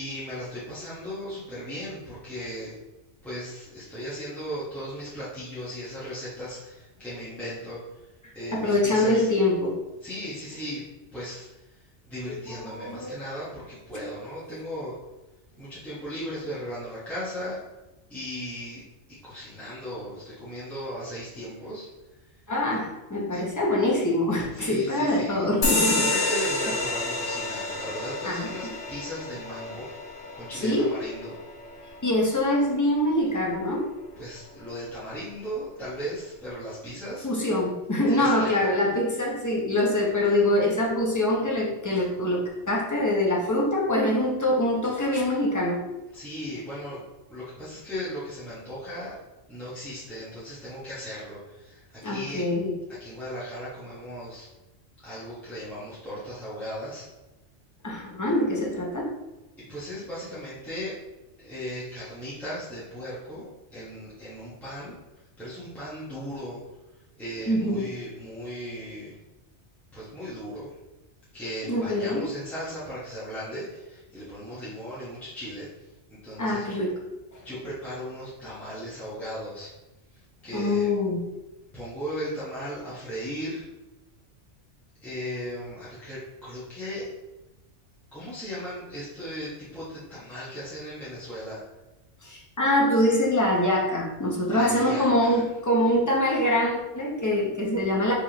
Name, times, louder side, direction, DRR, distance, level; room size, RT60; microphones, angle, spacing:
voice 1, 0.0-2.7 3.2-8.0 8.3-9.3 10.0-10.8 11.1-11.5 11.7-15.0 15.5-17.6 18.1-18.8 19.2-21.9 22.7-22.8 23.3-23.4 24.5-25.5 26.0-29.9 30.3-31.3 34.1-37.3 38.1-38.7 46.1-49.2 49.5-52.4 53.0-54.5 55.0-57.1 59.6-61.0 61.4-65.0 65.4-66.6 67.1-69.2 69.9-70.7 71.3-75.7 76.2-76.7 77.4-79.7 80.4-80.9 81.7-83.7 85.0-87.1 88.1-91.6 94.5-95.4, equal, ahead, -11 dB, 1.2 m, -37 dB
voice 2, 8.5-9.8 12.3-13.1 22.5-26.2 28.2-28.5 30.6-30.9 32.0-33.9 37.2-45.8 52.0-52.7 57.8-59.1 67.5-67.9 71.7-72.3 76.4-77.0 80.5-81.3 92.2-98.1, left 1 dB, 15° left, -3 dB, 0.8 m, -24 dB
sound 1, 25.6-32.7, left 2 dB, 75° left, 1.4 m, -29 dB
5.0 x 3.5 x 3.0 m, 1.0 s
omnidirectional pair, 1.2 m